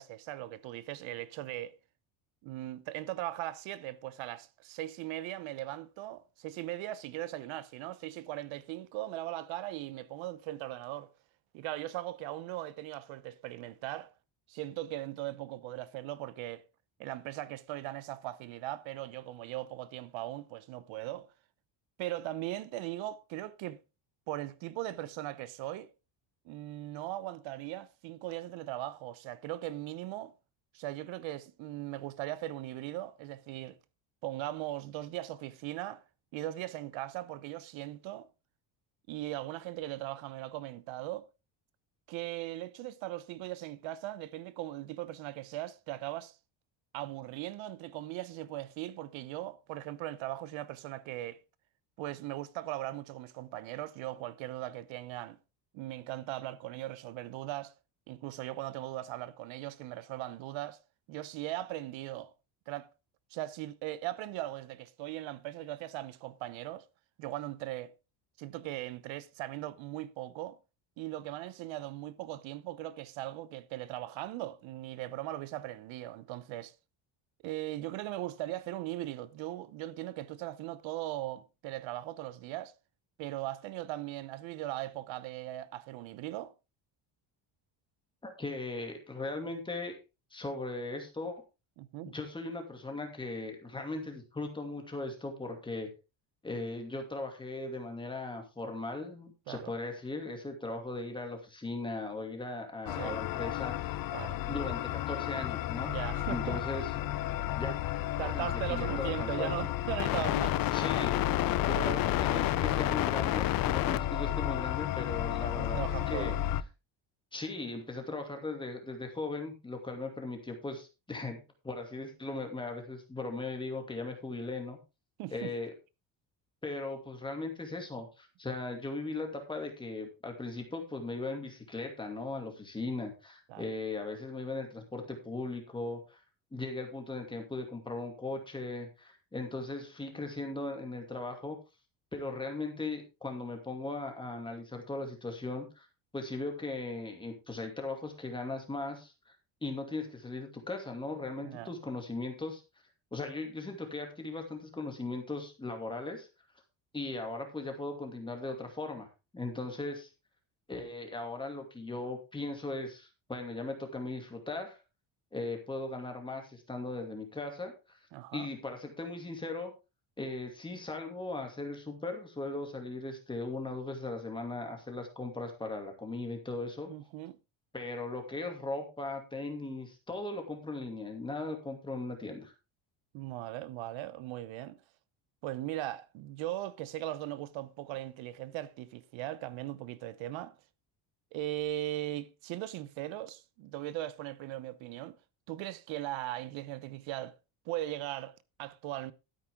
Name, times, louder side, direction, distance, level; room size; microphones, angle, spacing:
voice 1, 0.0-1.7 2.4-11.1 11.5-14.1 14.5-16.6 17.0-21.3 22.0-23.8 24.3-25.9 26.5-30.3 30.7-33.8 34.2-36.0 36.3-38.3 39.1-41.3 42.1-46.4 46.9-51.4 52.0-55.4 55.7-57.7 58.1-60.8 61.1-62.3 62.7-62.9 63.3-66.9 67.2-67.9 68.4-70.6 71.0-76.7 77.4-82.7 83.2-86.5 91.8-92.1 99.5-99.7 103.0-103.2 104.1-104.4 105.9-106.6 108.2-110.7 115.5-116.4 125.2-125.5 133.5-133.7 151.4-151.7 168.1-168.5 176.9-177.4 183.1-184.8 185.4-190.6 191.3-195.2 195.5-197.3 197.7-199.1, right 15 dB, 75° right, 0.9 m, -39 dB
voice 2, 88.2-90.0 90.3-91.4 92.0-95.9 96.4-103.9 104.5-105.9 106.3-106.9 107.5-107.8 108.3-109.5 110.7-111.2 111.7-115.8 116.1-116.3 117.3-124.8 125.3-125.7 126.6-136.2 136.5-141.6 142.1-145.9 146.1-149.4 149.6-152.6 153.1-156.3 156.9-159.1 159.3-160.1 160.7-164.8 165.3-168.0 168.3-169.7 170.2-176.9 177.7-182.5, left 2 dB, 10° left, 2.4 m, -38 dB
sound 1, 102.9-116.6, left 14 dB, 50° left, 0.6 m, -31 dB
13.0 x 9.1 x 3.6 m
cardioid pair, 170°, 47 cm